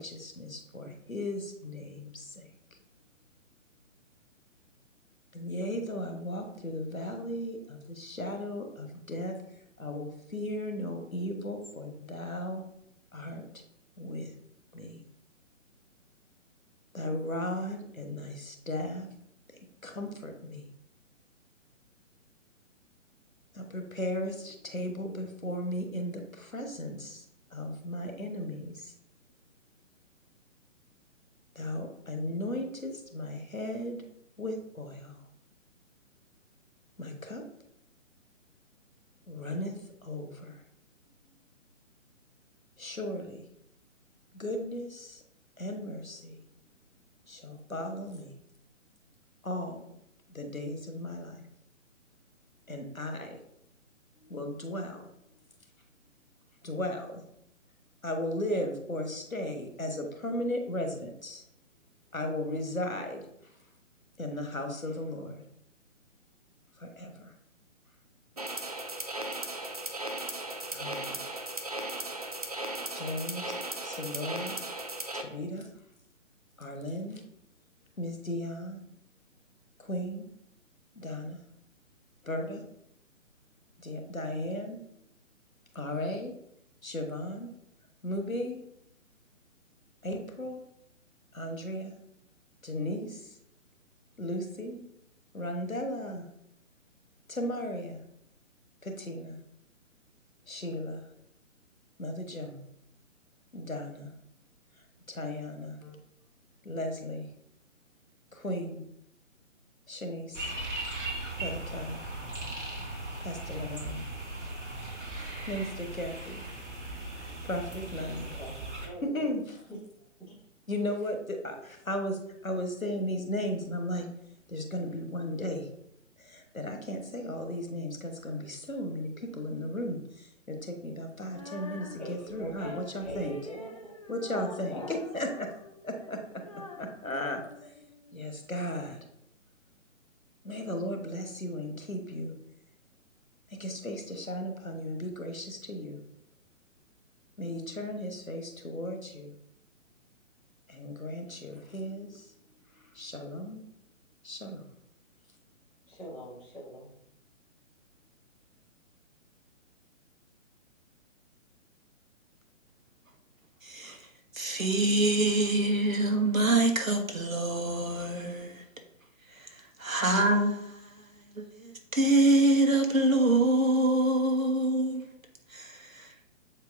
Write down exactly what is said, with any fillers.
righteousness for his name's sake. And yea, though I walk through the valley of the shadow of death, I will fear no evil, for thou art with me. Thy rod and thy staff, they comfort me. Thou preparest a table before me in the presence of my enemies. Thou anointest my head with oil. My cup runneth over. Surely goodness and mercy shall follow me all the days of my life, and I will dwell, dwell, I will live or stay as a permanent resident. I will reside in the house of the Lord forever. Amen. James, Simone, Tarita, Arlene, Miss Dion, Queen, Donna, Berta, Diane, R A, Siobhan, Mubi, April, Andrea, Denise, Lucy, Rondella, Tamaria, Patina, Sheila, Mother Joan, Donna, Tiana, Leslie, Queen, Shanice, Brother Clyde, Pastor Lamar, Minister Kathy, Prophet Nine. You know what? I, I was I was saying these names, and I'm like, there's going to be one day that I can't say all these names because there's going to be so many people in the room. It'll take me about five, ten minutes to get through. Huh? What y'all think? What y'all think? Yes, God. May the Lord bless you and keep you. Make his face to shine upon you and be gracious to you. May he turn his face towards you and grant you his shalom, shalom. Shalom, shalom. Fill my cup, Lord. I lift it up, Lord.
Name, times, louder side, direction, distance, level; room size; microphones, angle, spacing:
voice 1, 0.0-2.5 5.3-9.4 9.8-12.6 13.1-13.4 14.0-14.3 14.7-15.0 16.9-19.1 19.8-20.7 23.5-27.2 27.5-28.9 31.5-34.0 34.4-35.2 37.0-37.4 39.3-39.7 40.0-40.6 42.8-43.4 44.3-45.2 45.6-46.4 47.3-48.3 49.4-49.8 50.3-51.4 52.7-53.4 54.2-55.1 56.6-57.2 58.0-61.4 62.1-63.2 64.2-65.4 66.8-67.3 70.7-71.2 72.9-73.5 73.8-74.6 75.1-75.7 76.6-77.2 78.0-78.8 79.8-80.3 80.9-81.4 82.2-82.6 83.8-84.8 85.7-86.3 86.8-87.5 88.0-88.6 90.0-90.6 91.3-91.9 92.6-93.4 94.2-94.8 95.3-96.3 97.3-98.0 98.8-99.4 100.5-101.0 102.0-102.7 103.5-104.1 105.1-106.0 106.6-107.3 108.3-108.8 109.9-110.5 111.4-112.0 113.2-114.0 115.1-116.4 117.4-118.3 119.0-119.6 120.7-124.1 124.5-125.7 126.2-133.3 134.1-135.5 135.8-137.7 138.1-139.0 140.4-142.3 143.5-146.0 147.4-149.4 150.7-152.3 152.9-153.6 154.2-154.6, left 1 dB, 90° left, 1.3 m, -36 dB
sound 1, 68.4-75.2, right 2 dB, 30° right, 0.5 m, -37 dB
sound 2, 110.3-118.9, right 2 dB, 60° right, 2.2 m, -38 dB
voice 2, 118.2-118.5 118.8-119.3 119.7-119.8 120.2-120.3 132.0-133.9 134.3-134.9 155.9-157.0, equal, 5° left, 1.9 m, -42 dB
Female singing, 131.3-138.3, left 2 dB, 25° left, 0.5 m, -47 dB
voice 3, 163.6-168.6 169.3-175.1 175.5-176.1, right 2 dB, 80° right, 1.5 m, -26 dB
8.0 x 4.6 x 2.6 m
figure-of-eight pair, 140°, 40 cm